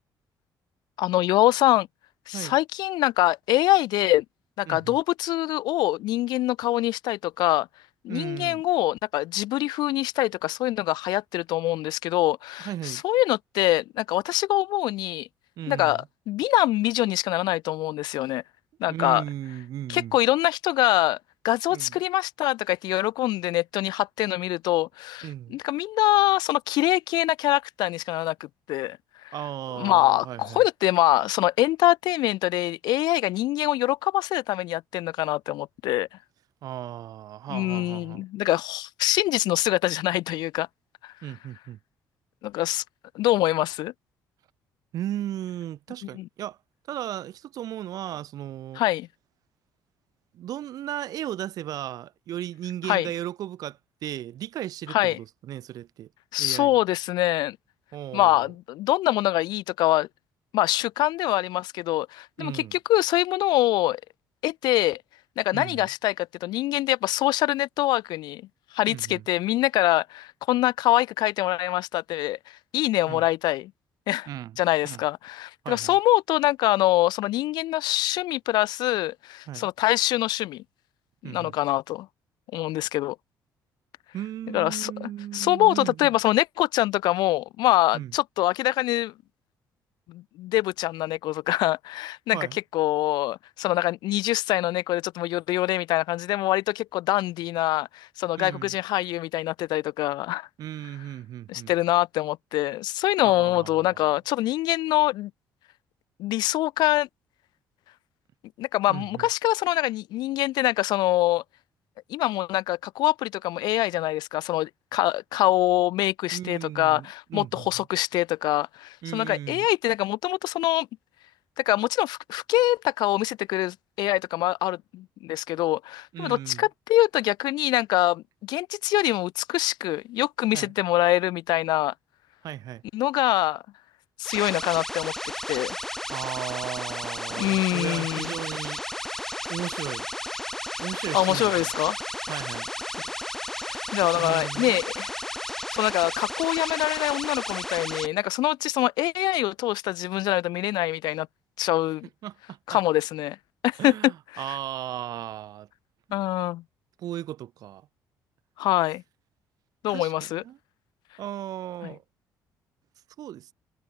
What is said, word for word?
あの、岩尾さん、はい。最近なんか エーアイ でなんか動うん物を人間の顔にしたりとか、うん。う人間ん。をなんかジブリ風にしたりとかそういうのが流行ってると思うんですけど、はいはい。そういうのってなんか私が思うに、うん。なんか美男美女にしかならないと思うんですよね。なうんかん。うん。結構いろんな人が画像作うん。りましたとか言って喜んでネットに貼ってるのを見ると、うん。なんかみんなその綺麗系なキャラクターにしかならなくって、ああ、まあ、はいはい。こういうのってまあ、そのエンターテインメントで エーアイ が人間を喜ばせるためにやってんのかなって思って。ああ、はうあはあはあはあ。ん、だからほ真実の姿じゃないというか、うん。うん。なんかす、どう思います？うん。うーん、確かに。いうん、や、ただ一つ思うのは、その、はい、どんな絵を出せばより人間がはい、喜ぶかって理解してるってことではい。すかね、それって。エーアイ が。そうですね。おまあ、お。どどんなものがいいとかは、まあ主観ではありますけど、でも結うん。局そういうものを得て、なんか何がうん。したいかっていうと人間ってやっぱソーシャルネットワークに貼うん。り付けてみんなからこんな可愛く描いてもらいましたって、いいねをもうん。らいたいうん。じゃないでうん。すか。だからはいはい。そう思うとなんかあの、その人間の趣味プラス、はい。その大衆の趣味なのうん。かなと思うんですけど。うーだからそ、そう思うと、例えばん。その猫ちゃんとかも、まあ、うん。ちょっと明らかにデブちゃんな猫とか、なんはい。か結構、そのなんかはたちの猫でちょっともうヨレヨレみたいな感じでも割と結構ダンディーな、その外国うん。人俳優みたいになってたりとか うん。うん。うん。うしてん。るなって思って、そういうのを思うと、なんああ。かちょっと人間の理想化、なんかまあうん。うん。昔からそのなんかに人間ってなんかその、今もなんか加工アプリとかも エーアイ じゃないですか。そのか顔をメイクうしてとか、ん。うもっと細ん。くしてとか。うそのなんか ん。エーアイ ってなんかもともとその、だからもちろんふ老けた顔を見せてくれる エーアイ とかもあるんですけど、うでもどっちかっん。ていうと逆になんか現実よりも美しくよく見はい。せてもらえるみたいなはいはい。のが強いのかなって思ってきて。うああ、それは非ーん。常に面白い。面白いあ、面視点ですね。白いですか？はいはい。じゃあ、だうからね、ん。そうなんか加工をやめられない女の子みたいに、なんかそのうちその エーアイ を通した自分じゃないと見れないみたいになっちゃうかもですね。ああ、うん。こういうことか。はい。どう思います？確かにな。あはい。あ、そうです。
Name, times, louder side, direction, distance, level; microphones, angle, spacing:
voice 1, 1.0-1.9 2.3-4.2 4.6-7.7 8.0-15.3 15.7-18.4 18.8-19.2 19.9-21.2 21.4-29.0 29.2-29.3 29.8-36.1 37.5-40.7 41.0-41.1 42.4-42.8 43.1-43.9 46.1-46.3 48.8-49.1 52.9-53.1 54.9-55.2 56.3-57.6 58.1-60.1 60.5-64.0 64.4-65.0 65.4-68.4 68.7-72.4 72.7-73.7 74.1-74.3 74.6-80.6 81.2-82.1 82.5-83.1 84.5-89.1 90.1-100.5 101.5-105.3 106.2-107.1 108.6-111.4 112.1-120.9 121.6-131.9 132.9-133.6 134.2-135.1 135.5-135.8 137.4-138.3 141.1-142.0 143.6-145.1 145.7-151.3 151.6-152.0 152.7-153.4 153.6-154.4 156.1-156.6 158.6-159.0 159.8-160.4, left 16 dB, 85° left, 1.0 m, -24 dB
voice 2, 4.7-5.0 8.1-8.6 12.6-13.0 15.6-16.1 18.9-20.2 21.7-21.9 25.2-25.6 29.3-30.6 36.6-38.3 41.2-41.8 44.9-46.6 46.9-48.8 50.3-56.1 56.4-56.8 57.9-58.5 62.4-62.8 65.5-65.9 68.9-69.2 73.1-73.2 74.3-74.6 74.8-75.0 75.6-76.0 79.5-79.7 81.2-81.6 84.1-86.1 87.9-88.1 92.3-92.6 98.4-98.7 100.6-101.7 103.2-104.0 108.9-109.3 116.3-117.9 119.0-119.7 126.1-126.7 130.5-130.7 132.4-132.8 136.1-138.8 139.5-140.1 140.8-141.7 142.3-142.7 144.1-144.8 152.2-152.8 153.8-155.7 157.0-157.9 159.9-160.1 160.4-160.6 161.2-162.0 163.2-163.5, right 12 dB, 60° right, 4.2 m, -36 dB
sound 1, 134.2-148.1, left 1 dB, 5° left, 0.3 m, -33 dB
cardioid pair, 165°, 7 cm